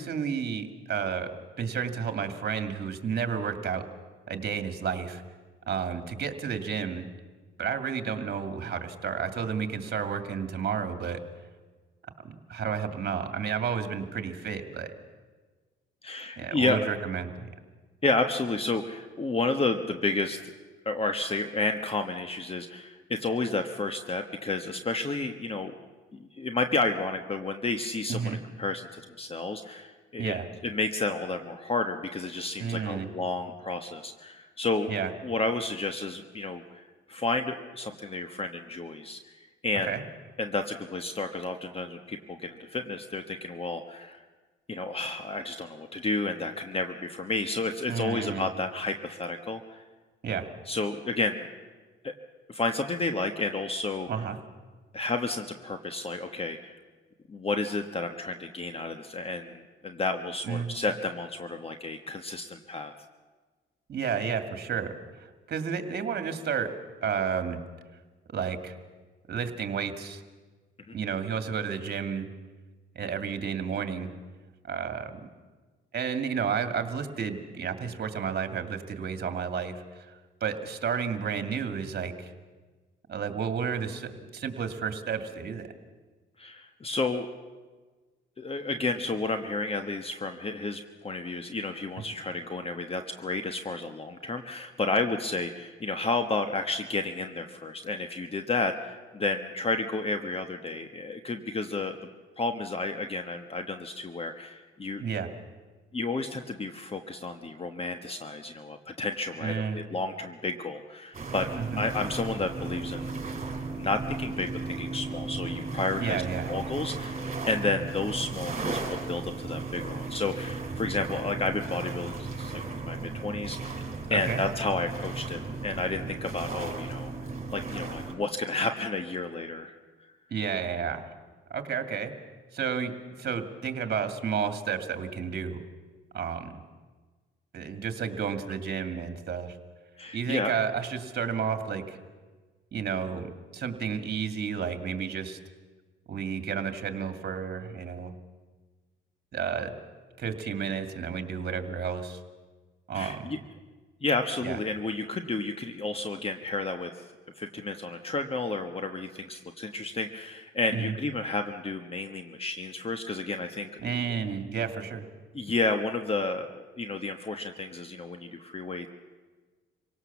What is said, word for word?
Recently uh, been starting to help my friend who's never worked out a day in his life um, to get to the gym, but I really don't know how to start. I told him we can start working tomorrow, but um, how do I help him out? I mean, I've always been pretty fit, but yeah, what would Yeah, you recommend? yeah, absolutely. So one of the the biggest or or say and common issues is it's always that first step because especially, you know, it might be ironic, but when they see someone in Hmm. comparison to themselves, it, it, Yeah. it makes that all that more harder because it just seems like a Mm. long process. So Yeah. what I would suggest is, you know, find something that your friend enjoys. And Okay. and that's a good place to start because oftentimes when people get into fitness, they're thinking, well, you know, I just don't know what to do, and that could never be for me. So it's it's always about Mm. that hypothetical. Yeah. So again, eh, find something they like, and also Uh huh. have a sense of purpose. Like, okay, what is it that I'm trying to gain out of this, and and that will sort of set them on sort of like a consistent path. Yeah, yeah, for sure. Because they, they want to just start um, like lifting weights. Mhm. You know, he wants to go to the gym e- every day in the morning. Um, and you know, I've I've lifted. You know, I played sports all my life. I've lifted weights all my life. But starting brand new is like, uh, like, well, what are the s- simplest first steps to do that? So a- again, so what I'm hearing, at least from hi- his point of view, is you know if he wants to try to go in every, that's great as far as a long term. But I would say, you know, how about actually getting in there first? And if you did that, then try to go every other day. Eh, It could because the the problem is, I again, I, I've done this too, where you Yeah. you always tend to be focused on the romanticized, you know, a potential, right, of the Mm. long term big goal. But I, I'm someone that believes in not thinking big, but thinking small. So you prioritize Yeah, small yeah. goals, and then those small goals will build up to that bigger one. So, for example, like I've been bodybuilding since like my mid twenties, and Okay. that's how I approached it. And I didn't think about, oh, you know, like you know, like what's going to happen a year later. Yeah, yeah, yeah. Okay, okay. So, y- so thinking about small steps that we can do, um, uh, just like going to the gym and stuff. You think Yeah, uh, I should start them off like, you know, something easy, like maybe just we get on the treadmill for, you know, uh, fifteen minutes and then we do whatever else. Um, Yeah, yeah. absolutely. And what you could do, you could also again pair that with fifteen minutes on a treadmill or whatever he thinks looks interesting. And you could even Hmm. have him do mainly machines first. Because again, I think, And yeah, for sure. yeah, one of the, you know, the unfortunate things is, you know, when you do free weight,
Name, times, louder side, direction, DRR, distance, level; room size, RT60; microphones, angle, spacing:
voice 1, 0.0-1.3 1.6-3.8 4.3-5.2 5.7-7.1 7.6-11.2 12.2-14.9 16.4-17.5 28.1-28.4 30.2-30.5 32.6-33.1 34.9-35.1 39.9-40.0 47.9-48.5 50.2-50.5 54.1-54.4 60.5-60.7 63.9-64.9 65.5-66.7 67.0-67.6 68.3-68.8 69.3-70.2 70.9-72.3 73.0-74.1 74.7-75.2 75.9-80.1 80.4-82.3 83.1-85.7 105.0-105.3 109.4-109.8 111.5-111.8 116.0-116.5 124.1-124.5 130.3-131.1 131.5-132.1 132.5-132.9 133.2-135.6 136.1-136.6 137.5-139.6 140.1-142.0 142.7-145.4 146.1-148.1 149.3-149.7 150.2-152.2 152.9-153.4 154.4-154.6 160.7-160.9 163.8-165.1, right 7 dB, 55° right, 8 dB, 2.2 m, -31 dB
voice 2, 16.0-16.9 18.0-20.4 20.8-25.7 26.1-34.9 35.2-39.4 39.6-40.0 40.4-44.2 44.7-49.8 50.7-51.4 52.0-52.1 52.5-54.1 54.9-56.8 57.3-62.9 70.9-71.0 86.4-87.3 88.4-102.0 102.4-105.0 105.9-111.5 111.7-113.1 113.7-123.8 124.1-129.7 140.0-140.5 152.9-153.4 154.0-157.0 157.4-164.2 165.3-168.9, left 3 dB, 30° left, 7 dB, 1.3 m, -31 dB
sound 1, 111.1-128.1, right 3 dB, 35° right, 5.3 m, -35 dB
26.0 x 17.5 x 7.2 m, 1.4 s
cardioid pair, 90°, 20 cm